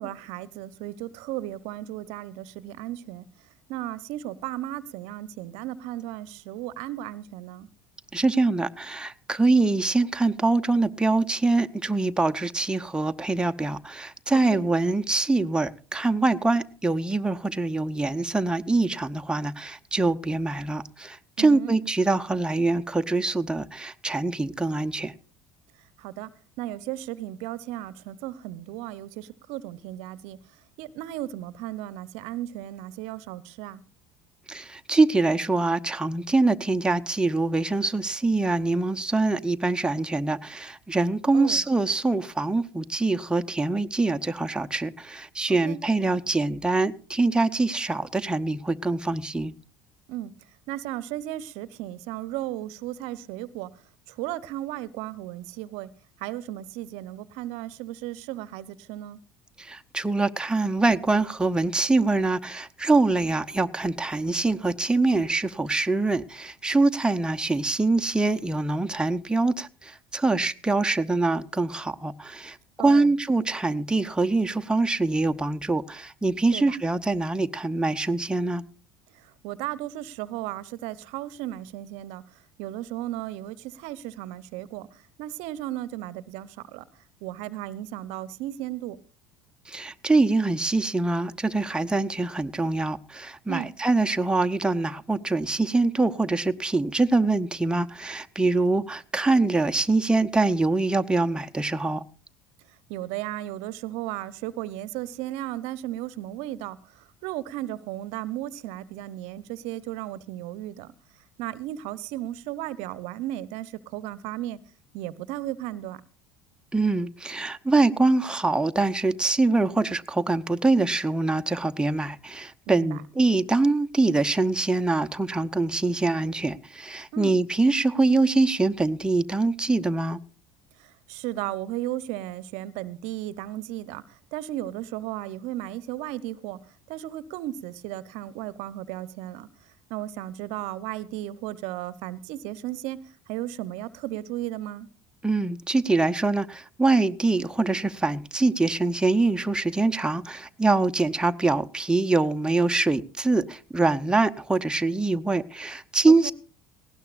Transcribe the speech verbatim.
有了孩子，所以就特别关注家里的食品安全。那新手爸妈怎样简单的判断食物安不安全呢？是这样的，可以先看包装的标签，注意保质期和配料表，再闻气味儿，看外观，有异味儿或者有颜色呢异常的话呢，就别买了。正嗯哼，规渠道和来源可追溯的产品更安全。好的。那有些食品标签啊，成分很多啊，尤其是各种添加剂，又那又怎么判断哪些安全，哪些要少吃啊？具体来说啊，常见的添加剂如维生素 C 啊、柠檬酸啊一般是安全的。人工哦色素、防腐剂和甜味剂啊，最好少吃。选，OK。配料简单、添加剂少的产品会更放心。嗯，那像生鲜食品，像肉、蔬菜、水果，除了看外观和闻气味，还有什么细节能够判断是不是适合孩子吃呢？除了看外观和闻气味儿呢，肉类啊要看弹性和切面是否湿润，蔬菜呢选新鲜有农残标测测试标识的呢更好。关哦，注产地和运输方式也有帮助。你平对的。时主要在哪里看卖生鲜呢？我大多数时候啊是在超市买生鲜的，有的时候呢也会去菜市场买水果，那线上呢就买的比较少了，我害怕影响到新鲜度。这已经很细心了，这对孩子安全很重要。买嗯。菜的时候啊，遇到拿不准新鲜度或者是品质的问题吗？比如看着新鲜，但犹豫要不要买的时候，有的呀，有的时候啊，水果颜色鲜亮，但是没有什么味道；肉看着红，但摸起来比较黏，这些就让我挺犹豫的。那樱桃、西红柿外表完美，但是口感发面，也不太会判断。嗯，外观好，但是气味儿或者是口感不对的食物呢，最好别买。明白。本地当地的生鲜呢，通常更新鲜安全。你嗯，平时会优先选本地当季的吗？是的，我会优选选本地当季的，但是有的时候啊，也会买一些外地货，但是会更仔细的看外观和标签了。那我想知道啊，外地或者反季节生鲜还有什么要特别注意的吗？嗯，具体来说呢，外地或者是反季节生鲜运输时间长，要检查表皮有没有水渍、软烂或者是异味。清 OK。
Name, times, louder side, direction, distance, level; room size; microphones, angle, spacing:
voice 1, 0.0-3.3 3.7-7.7 14.3-14.7 21.4-21.8 26.0-26.3 26.6-30.4 30.8-33.8 41.3-41.6 45.5-45.8 50.1-50.3 50.7-53.7 54.1-55.9 56.2-59.2 72.8-73.1 76.5-76.8 79.1-82.2 82.6-86.8 87.2-89.0 93.5-93.7 102.9-110.9 111.4-114.6 114.9-116.0 122.7-123.0 127.1-127.4 130.8-136.6 136.9-139.5 139.9-144.9 156.1-156.3, right 14 dB, 65° right, 0.8 m, -35 dB
voice 2, 8.1-25.1 34.5-49.5 59.6-72.6 72.8-78.6 89.7-102.0 116.7-130.2 145.2-156.3, right 3 dB, 5° right, 0.8 m, -24 dB
18.5 x 16.5 x 2.5 m
hypercardioid pair, 65°, 12 cm